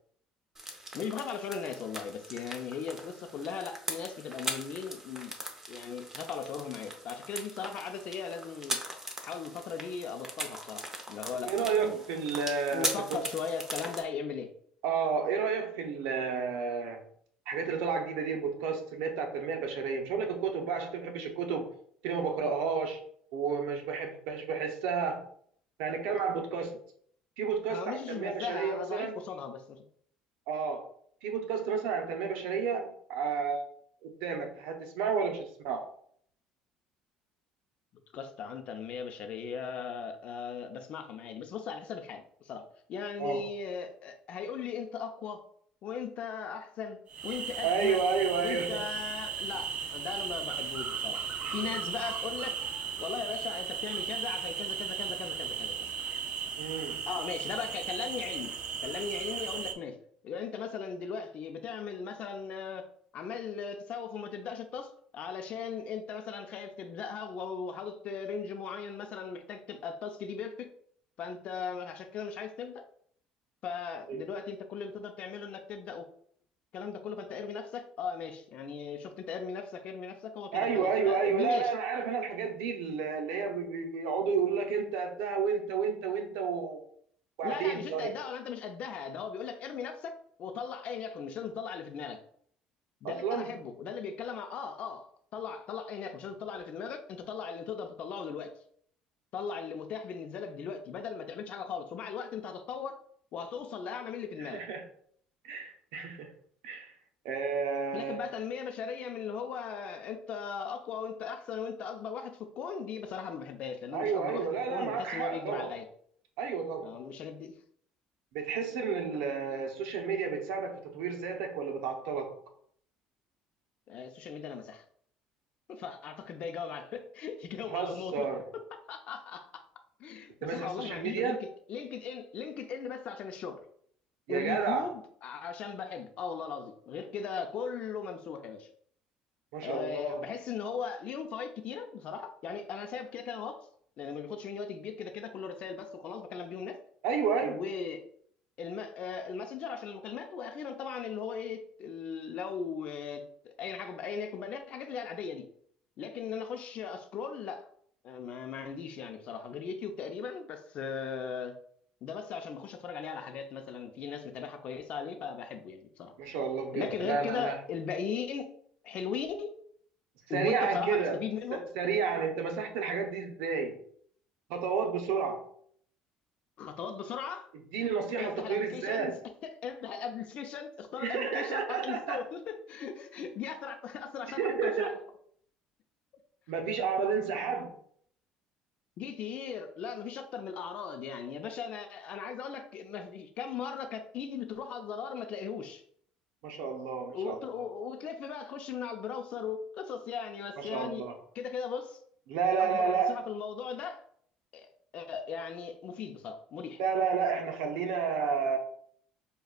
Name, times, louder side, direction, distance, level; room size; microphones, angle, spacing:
sound 1, 0.5-14.0, right 1 dB, 15° right, 0.7 m, -40 dB
voice 1, 0.9-5.3 5.7-8.8 9.2-12.0 12.7-14.5 27.7-29.9 38.1-42.6 42.9-45.4 45.8-48.0 48.4-51.2 51.5-52.6 53.0-55.8 57.1-58.5 58.8-60.0 60.2-62.9 63.1-70.7 71.2-72.8 73.6-76.1 76.7-81.7 87.4-92.2 93.0-95.1 95.3-98.5 99.3-103.0 103.3-104.6 107.9-115.9 116.8-117.5 123.9-124.8 125.7-128.3 128.9-129.6 130.0-133.6 134.3-138.7 139.6-143.7 144.0-146.8 147.4-148.0 148.6-155.5 156.0-157.7 158.0-161.6 162.0-166.1 166.7-168.5 168.8-169.5 170.3-171.6 176.6-177.5 178.2-179.1 179.4-184.9 189.0-195.8 197.1-201.1 201.3-202.0 202.6-204.0 204.5-206.8, left 6 dB, 60° left, 0.6 m, -38 dB
voice 2, 11.5-13.2 14.8-17.0 17.5-21.7 22.0-23.0 23.3-25.3 25.8-26.7 27.4-29.2 30.5-30.9 31.2-33.6 34.0-35.8 43.2-43.4 47.6-48.8 51.4-51.7 56.6-57.0 74.1-74.2 80.5-86.8 87.4-88.1 93.0-93.5 104.4-104.8 105.4-106.3 106.6-106.9 107.2-108.2 113.9-115.8 116.4-117.0 118.3-122.3 127.7-128.4 130.4-131.4 134.3-134.9 139.5-140.2 147.0-147.6 166.2-167.6 170.3-171.2 171.8-173.8 174.5-175.4 177.7-179.2 181.0-182.2 184.3-184.9 186.5-187.8 196.4-197.4 200.6-201.2 202.3-203.3 206.8-208.6, right 6 dB, 85° right, 0.7 m, -31 dB
sound 2, 47.1-59.7, right 7 dB, 50° right, 0.5 m, -36 dB
6.5 x 2.4 x 2.4 m
supercardioid pair, 95°, 3 cm